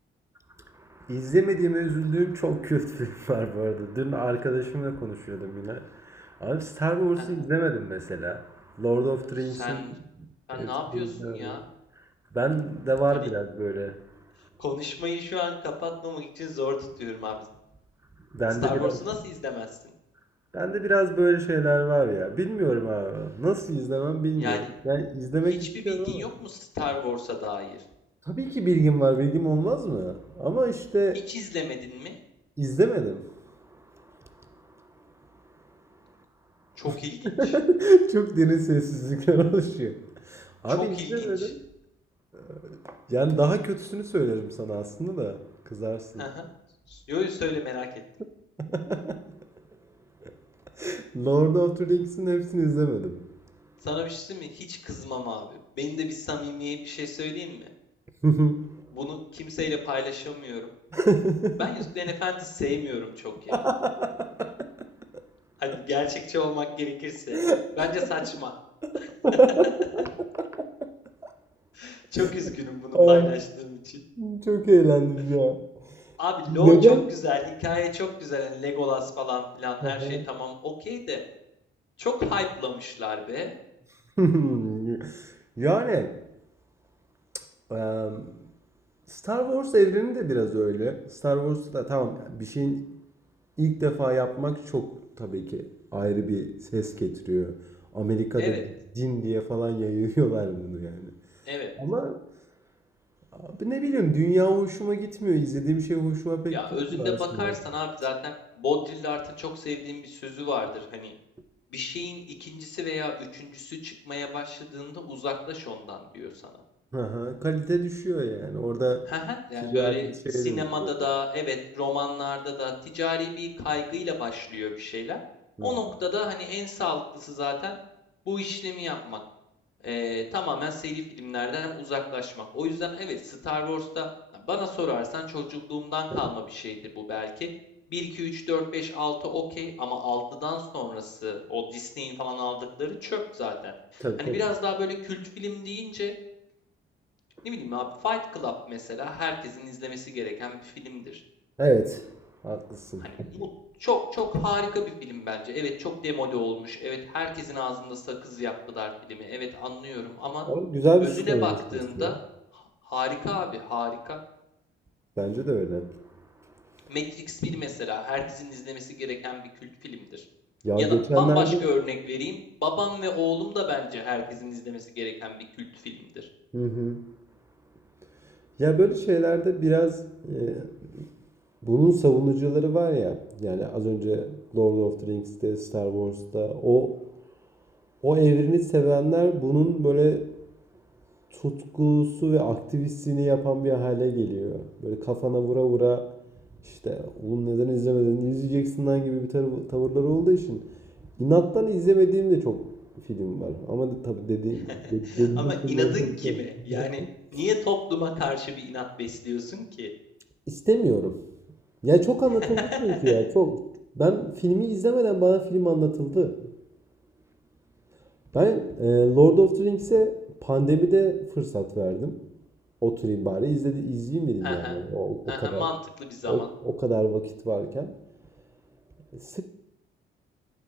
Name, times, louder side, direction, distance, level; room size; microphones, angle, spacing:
voice 1, 1.1-8.4 8.8-9.9 10.5-11.6 12.3-14.0 18.3-19.0 20.5-26.2 28.3-31.2 32.6-33.3 36.9-37.0 37.4-41.6 42.3-45.4 45.7-46.3 48.6-49.2 50.8-53.2 58.2-58.7 60.9-61.7 63.5-64.9 67.3-67.7 68.8-70.9 72.9-73.3 74.2-75.6 76.5-77.0 79.8-80.3 84.2-86.2 87.7-88.4 89.1-92.9 93.6-97.6 97.9-98.6 99.0-101.1 101.8-102.2 103.3-106.6 106.9-107.5 116.9-119.1 119.6-120.0 120.3-120.9 125.6-125.7 136.1-136.2 144.0-144.4 151.6-152.1 152.4-153.3 160.5-161.6 162.0-162.1 165.2-165.9 170.6-171.6 176.5-177.1 178.6-181.1 181.6-187.0 188.0-190.4 191.3-196.1 196.6-200.7 201.2-202.7 203.1-206.4 210.5-211.2 211.8-213.6 214.0-216.5 218.3-222.2 222.8-225.7 226.3-228.0 229.1-229.4, right 2 dB, 15° right, 0.4 m, -24 dB
voice 2, 9.5-9.9 10.5-11.6 13.1-13.3 14.6-17.4 18.6-19.7 24.4-24.7 25.6-27.8 31.3-32.2 36.8-37.6 40.7-41.5 46.2-46.5 46.9-47.9 53.8-57.7 58.9-60.7 61.6-63.6 65.6-67.4 67.8-68.5 68.9-69.1 71.7-74.0 76.2-81.2 82.0-83.5 98.4-98.6 101.5-101.7 106.5-111.1 111.7-116.4 119.1-125.2 125.6-127.8 128.3-129.2 129.8-137.5 137.9-146.1 147.4-151.2 153.0-153.5 153.8-160.5 161.0-162.2 162.5-164.2 166.9-170.2 170.8-176.3 204.5-207.0 207.3-209.9 212.4-213.1 224.4-224.7 225.3-226.5, left 5 dB, 60° left, 1.0 m, -31 dB
6.3 x 3.1 x 5.0 m
cardioid pair, 90°, 20 cm